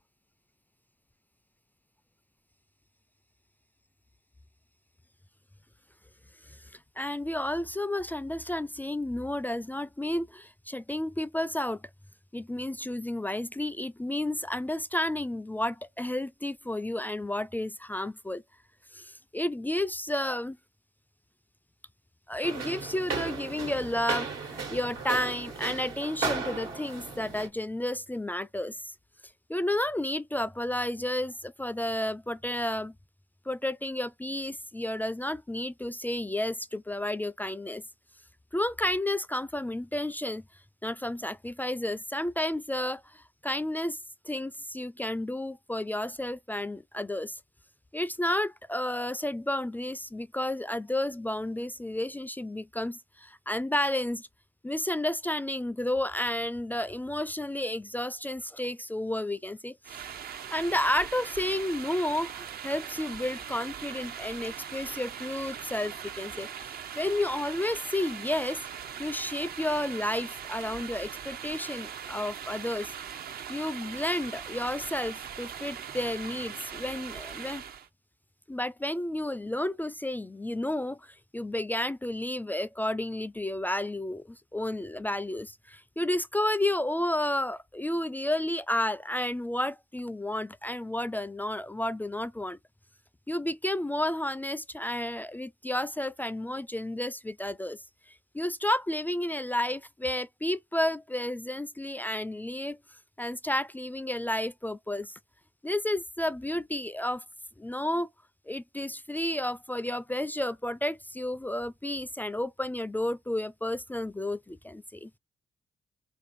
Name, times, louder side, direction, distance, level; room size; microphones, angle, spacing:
voice 1, 7.0-11.8 12.3-18.4 18.9-20.6 22.3-28.9 29.5-32.9 33.5-37.8 38.5-40.4 40.8-44.0 44.3-47.4 47.9-54.3 54.6-66.5 66.9-68.6 69.0-72.9 73.5-77.6 78.5-92.6 93.3-97.8 98.3-102.8 103.2-105.2 105.6-107.2 107.6-108.1 108.5-115.1, left 1 dB, 10° left, 0.3 m, -31 dB
sound 1, 22.4-27.5, right 4 dB, 90° right, 1.4 m, -35 dB
sound 2, 59.8-77.9, right 8 dB, 65° right, 0.5 m, -41 dB
3.0 x 2.6 x 4.4 m
hypercardioid pair, 45°, 17 cm